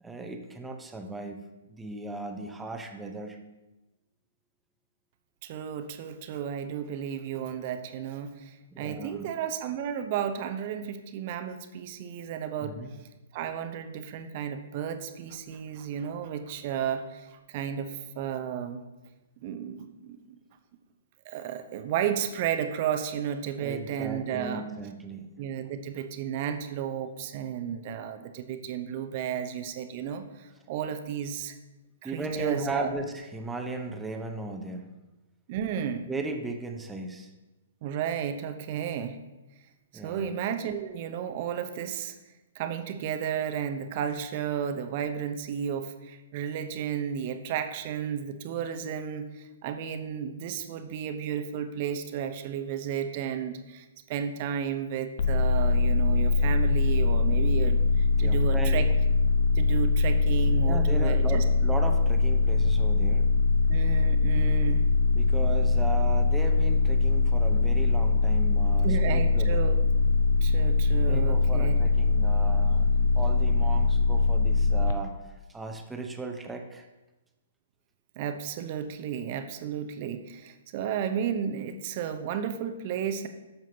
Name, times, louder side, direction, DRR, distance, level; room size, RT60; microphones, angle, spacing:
voice 1, 0.0-1.4 1.7-3.4 8.7-9.3 12.6-12.9 23.6-25.3 32.0-34.9 36.1-37.3 39.9-40.3 58.2-58.9 60.6-63.3 65.1-69.6 71.0-75.1 75.5-76.9, right 3 dB, 10° right, 4 dB, 0.9 m, -37 dB
voice 2, 5.4-8.5 8.8-12.7 13.3-18.8 19.4-20.4 21.2-24.6 25.4-31.5 32.0-32.9 35.5-36.1 37.8-39.2 40.0-42.1 42.6-58.9 59.5-61.4 63.7-64.8 68.8-69.8 70.4-71.8 78.2-83.3, right 8 dB, 40° right, 8 dB, 0.8 m, -33 dB
sound 1, 55.2-74.9, left 3 dB, 50° left, 0.6 m, -22 dB
12.0 x 7.5 x 2.9 m, 1.1 s
figure-of-eight pair, 120°, 0 cm